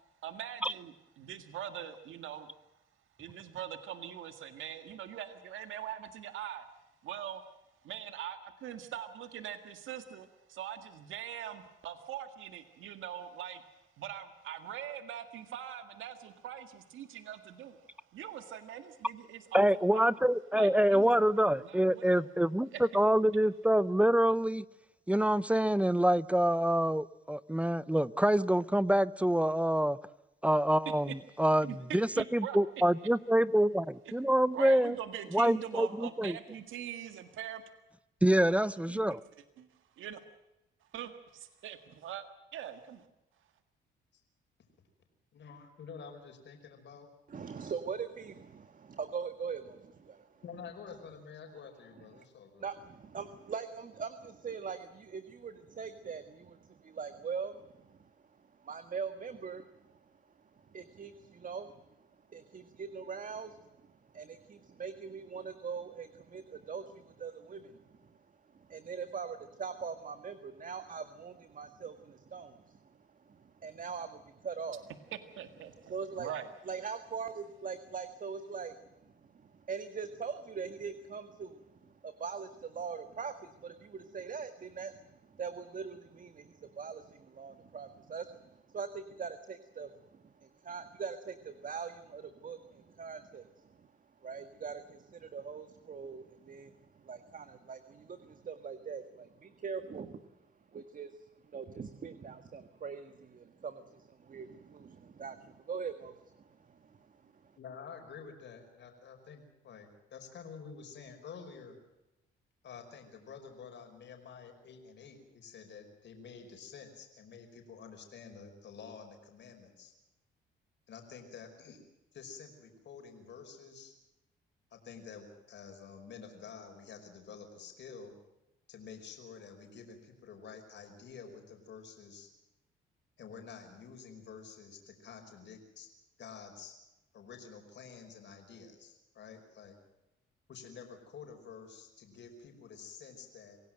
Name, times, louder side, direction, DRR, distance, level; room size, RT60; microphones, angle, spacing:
voice 1, 0.2-2.5 3.2-6.7 7.0-7.4 7.8-13.6 14.0-19.6 19.9-20.0 20.5-21.1 21.6-22.2 22.7-22.8 31.4-32.6 34.5-37.6 38.9-39.0 39.6-39.7 40.0-40.2 40.9-42.2 42.5-43.1 75.1-76.5, right 10 dB, 80° right, 9 dB, 1.8 m, -42 dB
voice 2, 19.5-24.6 25.1-30.0 30.4-34.9 35.3-36.4 38.2-39.2, right 1 dB, 5° right, 18 dB, 0.7 m, -26 dB
voice 3, 45.3-47.1 50.4-52.7 107.6-111.8 112.6-119.9 120.9-121.8 122.1-124.0 124.7-128.2 128.7-132.3 133.2-135.9 136.2-136.8 137.1-139.8 140.5-143.6, left 6 dB, 65° left, 4 dB, 5.3 m, -49 dB
voice 4, 47.3-50.3 52.1-52.2 52.6-58.1 58.6-60.0 60.7-61.8 62.3-63.6 64.1-68.2 68.5-73.0 73.3-74.8 75.9-76.3 76.7-78.7 79.0-89.9 90.4-93.9 94.2-96.7 97.0-100.2 100.7-101.2 101.5-107.5, right 6 dB, 40° right, 10 dB, 1.6 m, -42 dB
26.5 x 17.5 x 7.7 m, 0.95 s
cardioid pair, 90°, 20 cm